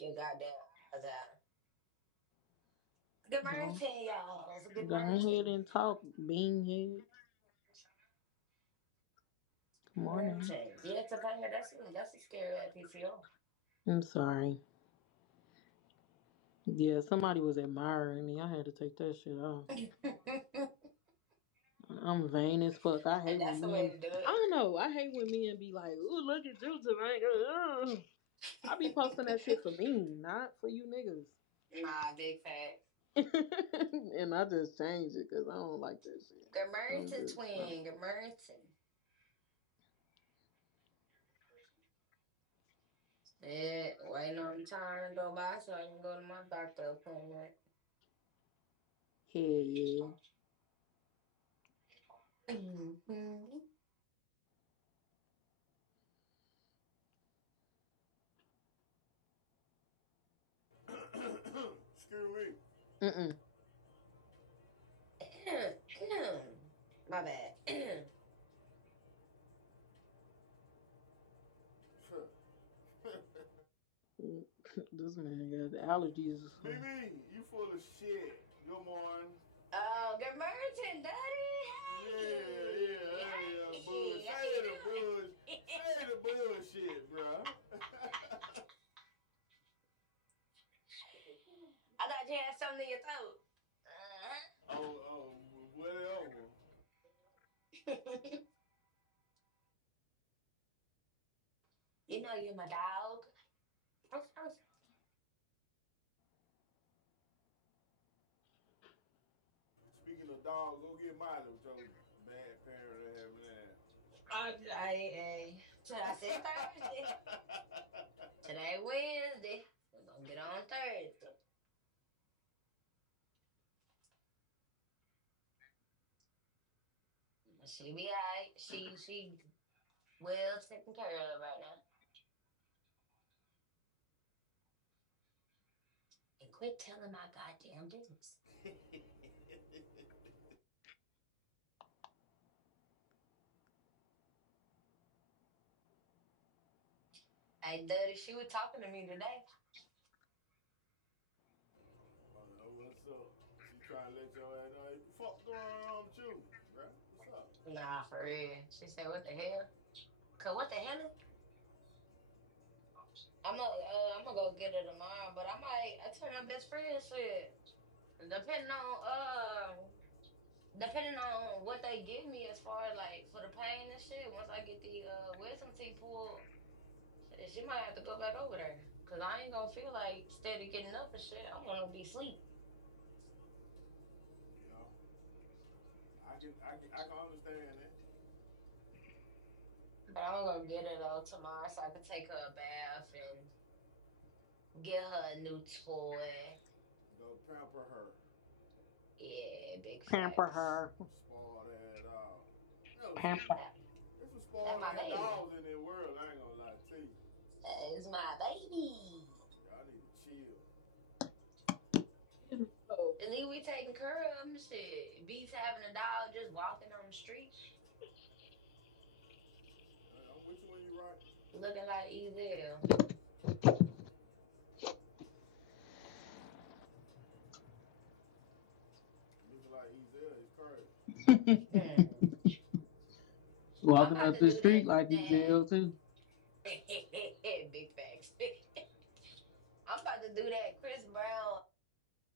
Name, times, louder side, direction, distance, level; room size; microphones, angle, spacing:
voice 1, 0.0-1.3 3.2-5.5 5.8-5.9 10.0-13.2 19.7-20.7 23.3-24.3 28.4-28.9 29.4-29.8 31.7-32.8 36.5-38.7 43.4-47.5 49.7-50.1 52.1-52.2 52.5-53.6 65.2-66.7 67.1-68.1 79.7-84.8 85.7-85.8 90.9-93.3 93.8-94.5 97.7-98.4 102.1-103.2 104.1-104.6 114.3-116.6 116.9-117.0 118.5-121.3 127.5-129.4 130.2-131.8 136.4-138.3 147.6-149.8 157.7-159.7 159.9-160.0 160.4-161.1 162.9-167.5 168.2-170.0 170.7-176.4 177.3-182.3 190.1-193.5 194.7-196.6 199.2-200.4 203.5-203.7 204.6-205.3 207.6-209.4 213.2-217.8 221.5-222.8 231.7-232.0 233.7-234.8 235.1-235.5 236.6-238.9 239.2-239.4 239.9-241.6, right 2 dB, 25° right, 1.1 m, -43 dB
voice 2, 4.8-7.0 10.0-10.5 13.9-14.6 16.7-19.7 21.9-23.9 24.3-28.0 28.6-31.2 33.2-36.4 36.9-37.7 49.3-50.1 63.0-63.3 74.2-76.7 200.1-201.1 202.9-203.4 211.2-211.3 211.7-212.0 212.5-213.1 222.9-223.0 223.4-224.1 224.8-224.9 225.9-226.7 231.2-232.3 233.8-236.0, left 14 dB, 50° left, 0.3 m, -34 dB
voice 3, 60.7-65.5 66.0-67.3 67.7-73.6 75.6-79.9 80.5-88.6 94.6-96.8 109.8-114.4 115.4-118.6 138.4-140.6 151.7-160.6 160.9-163.8 164.2-164.3 164.9-170.8 171.3-194.9 195.7-200.1 200.9-208.4 209.0-212.0 212.5-213.3 213.9-214.2 214.7-215.7 216.3-222.9 223.5-223.7 224.3-231.3 231.9-232.0 233.0-233.9 236.3-238.5 238.9-240.1 240.9-241.6, left 4 dB, 85° left, 0.8 m, -50 dB
2.6 x 2.5 x 2.5 m
hypercardioid pair, 100°, 3 cm